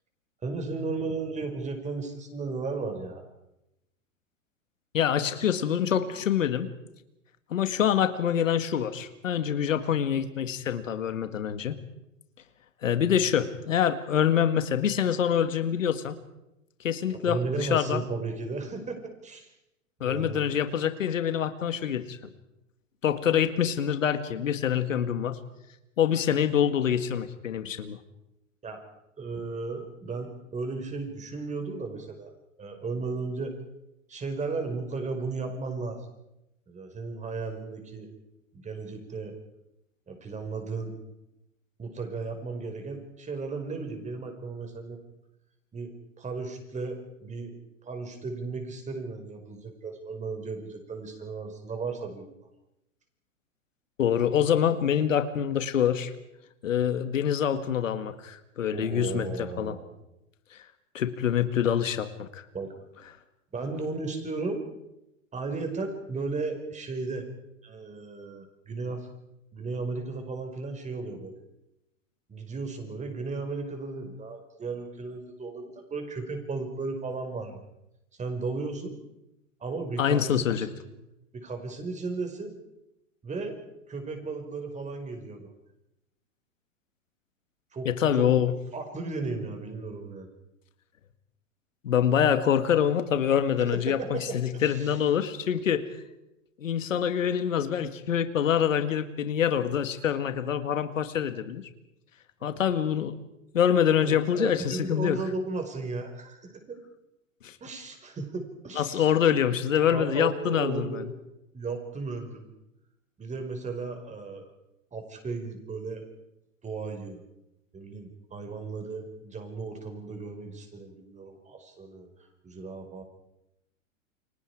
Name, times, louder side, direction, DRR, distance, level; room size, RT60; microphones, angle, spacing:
voice 1, 0.4-3.2 17.1-19.5 20.0-20.4 28.6-28.8 29.2-32.3 32.6-33.6 34.1-36.1 36.7-38.1 38.5-39.4 40.1-40.9 41.8-45.0 45.7-45.9 46.2-47.6 47.8-52.3 58.7-59.9 62.5-62.7 63.5-64.6 65.3-67.2 67.6-69.1 69.5-71.4 72.3-77.6 78.2-79.0 79.6-80.3 81.3-82.6 83.2-83.6 83.9-85.5 87.7-87.9 88.1-88.3 88.7-90.3 93.6-94.9 102.4-102.5 104.0-106.8 107.6-109.1 109.9-111.1 111.5-112.5 113.2-114.5 114.9-116.0 116.6-117.2 117.7-122.1 122.4-123.0, right 3 dB, 20° right, 5 dB, 5.3 m, -35 dB
voice 2, 4.9-6.7 7.5-11.8 12.8-16.2 16.8-18.0 20.0-22.3 23.0-25.4 26.0-28.0 54.0-56.1 56.6-59.8 60.5-60.7 60.9-62.4 80.0-80.7 87.9-88.5 91.8-95.9 96.6-101.6 102.4-103.2 103.5-105.2 107.4-107.6 108.8-111.0, left 9 dB, 75° left, 10 dB, 2.0 m, -25 dB
29.5 x 24.5 x 4.9 m, 0.90 s
hypercardioid pair, 110°, 39 cm